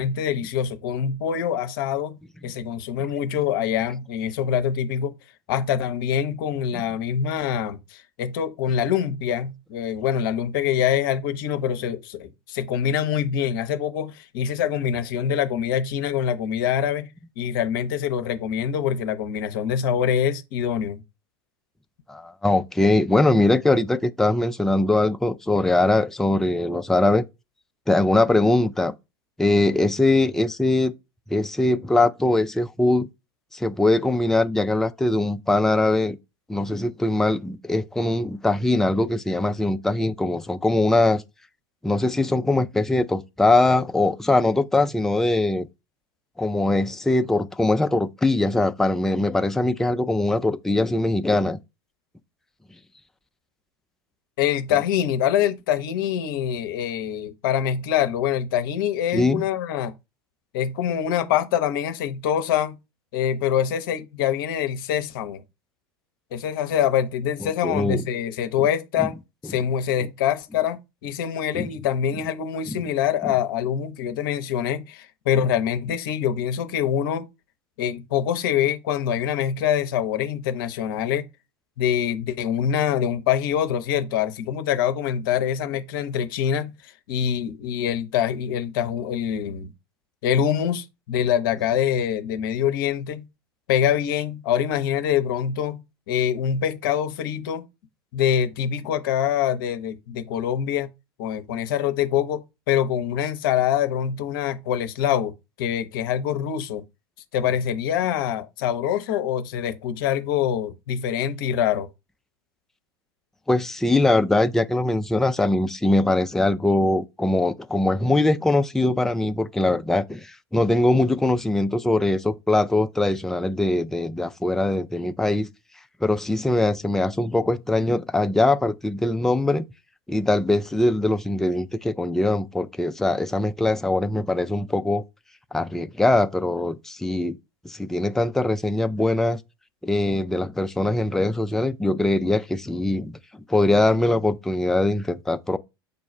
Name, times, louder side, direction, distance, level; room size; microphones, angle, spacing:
voice 1, 0.0-2.2 2.4-5.1 5.5-17.1 17.4-21.0 54.4-59.9 60.5-62.8 63.1-65.4 66.3-69.2 69.4-77.3 77.8-81.2 81.8-89.7 90.2-93.3 93.7-95.8 96.1-97.7 98.1-100.9 101.2-105.3 105.6-106.8 107.3-111.9, left 9 dB, 65° left, 0.6 m, -25 dB
voice 2, 22.1-27.3 27.9-28.9 29.4-30.9 31.3-33.1 33.5-36.2 36.5-41.2 41.8-45.7 46.4-51.6 59.1-59.5 67.4-68.0 70.0-70.1 71.5-71.7 72.7-72.8 113.5-125.5 126.0-129.6 130.1-135.0 135.5-137.4 137.6-139.4 139.8-143.2 143.5-145.6, left 2 dB, 5° left, 0.3 m, -22 dB
5.3 x 2.3 x 4.2 m
hypercardioid pair, 85°, 13 cm